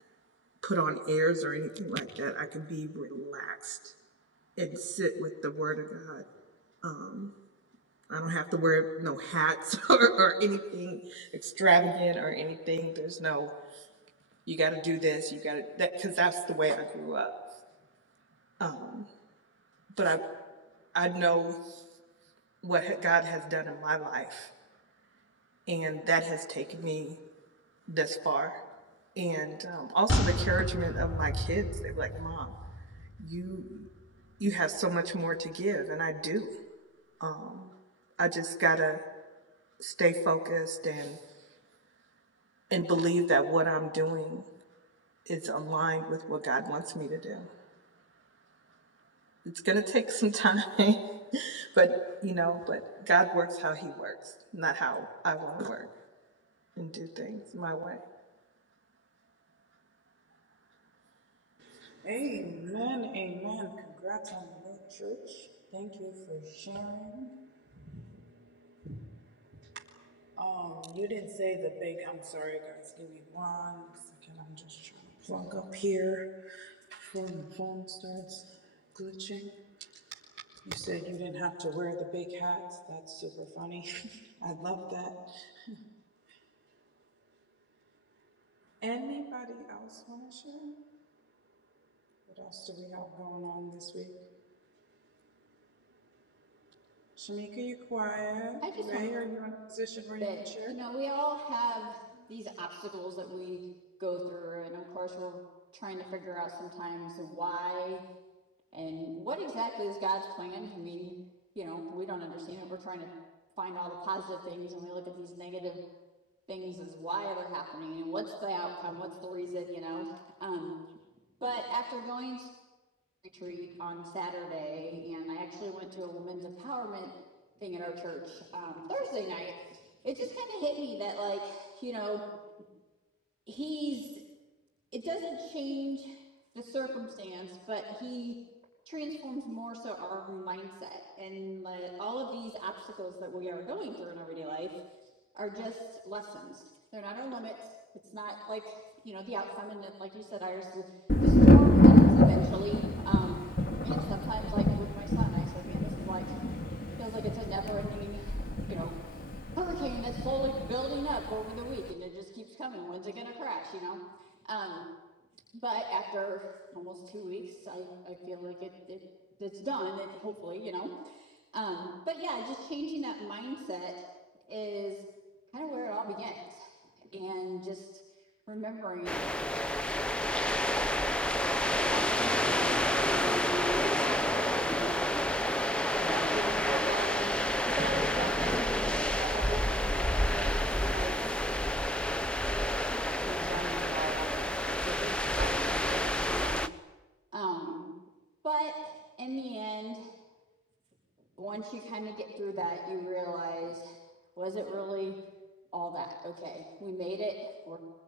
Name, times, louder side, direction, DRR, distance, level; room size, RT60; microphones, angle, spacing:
voice 1, 0.6-3.8 4.6-6.2 6.8-7.3 8.1-13.8 14.5-17.3 18.6-19.1 20.0-20.2 20.9-21.8 22.6-24.5 25.7-27.2 27.9-28.6 29.2-32.5 33.2-33.9 34.4-36.5 37.2-37.7 38.2-39.0 39.8-41.2 42.7-44.4 45.3-47.5 49.4-51.0 51.3-55.9 56.8-58.0, right 3 dB, 75° right, 3 dB, 2.7 m, -29 dB
sound 1, 30.1-33.5 33.8-33.9, left 1 dB, 85° left, 7.3 m, -32 dB
voice 2, 61.6-85.8 86.3-86.4 88.8-90.8 92.3-94.3 95.2-96.1 96.4-100.7 102.3-102.4, right 2 dB, 60° right, -6 dB, 3.9 m, -39 dB
voice 3, 98.6-99.1 100.2-100.4 100.7-102.0 102.3-103.6 104.0-105.4 105.7-108.0 108.7-111.1 111.5-113.1 113.6-115.8 116.5-120.7 121.4-122.5 123.3-127.1 127.6-132.2 133.5-134.2 134.9-136.2 136.5-138.3 138.9-144.7 145.0-147.8 148.1-153.4 153.8-156.4 157.0-158.4 158.6-158.9 159.6-164.8 165.6-169.0 169.4-174.1 174.5-175.0 175.5-176.7 177.1-178.0 178.5-179.2 181.4-185.0 186.0-187.4 187.8-191.2 193.2-196.6 197.3-197.9 198.4-200.1 201.4-204.0 204.4-205.2 205.7-207.8, right 2 dB, 25° right, -4 dB, 4.6 m, -38 dB
Thunder, 151.1-160.7 161.0-161.7, equal, 45° left, 2.8 m, -25 dB
sound 2, 179.1-196.7, left 1 dB, 5° left, 1.0 m, -29 dB
25.5 x 23.0 x 9.7 m, 1.2 s
head